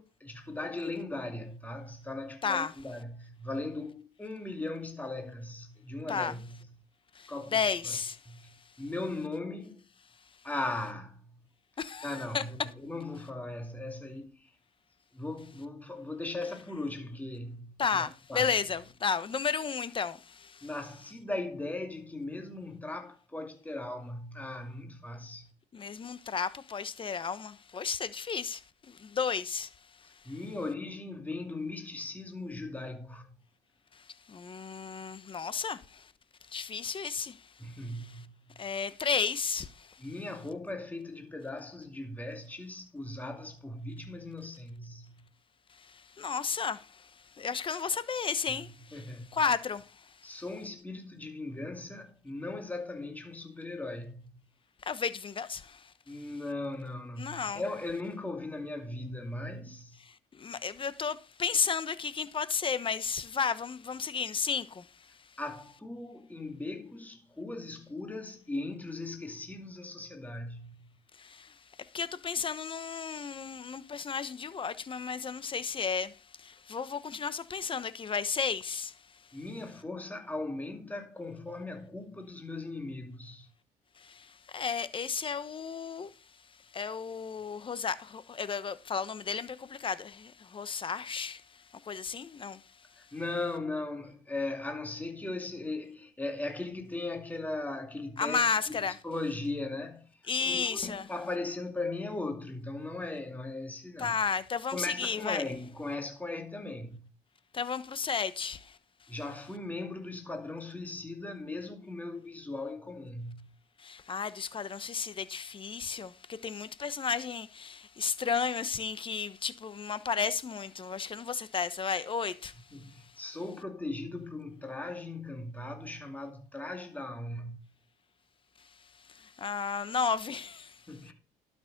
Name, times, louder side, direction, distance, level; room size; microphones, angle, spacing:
voice 1, 0.0-6.7 7.3-8.0 8.3-9.8 10.4-11.4 12.0-14.5 15.1-18.6 20.6-25.5 30.2-33.3 37.6-38.6 40.0-45.3 48.5-49.3 50.2-54.4 56.1-60.0 65.4-70.9 79.3-83.5 93.1-98.8 99.0-100.1 100.4-104.2 104.7-107.1 109.1-113.5 122.7-127.6 130.9-131.1, left 2 dB, 10° left, 2.4 m, -38 dB
voice 2, 2.4-2.7 6.1-6.3 7.2-8.2 11.8-12.4 17.8-20.7 25.7-28.6 28.9-29.7 34.3-36.0 36.5-37.4 38.6-39.9 46.2-46.9 47.4-49.0 49.3-49.8 54.9-55.8 57.2-57.6 60.4-64.9 71.2-71.5 71.9-76.1 76.4-78.9 84.0-84.3 84.5-86.1 86.7-91.4 91.9-92.6 98.2-99.0 100.3-101.0 104.0-105.4 107.5-108.7 113.8-122.5 129.2-130.7, left 6 dB, 30° left, 1.0 m, -33 dB
12.0 x 6.3 x 5.2 m
cardioid pair, 110°, 17 cm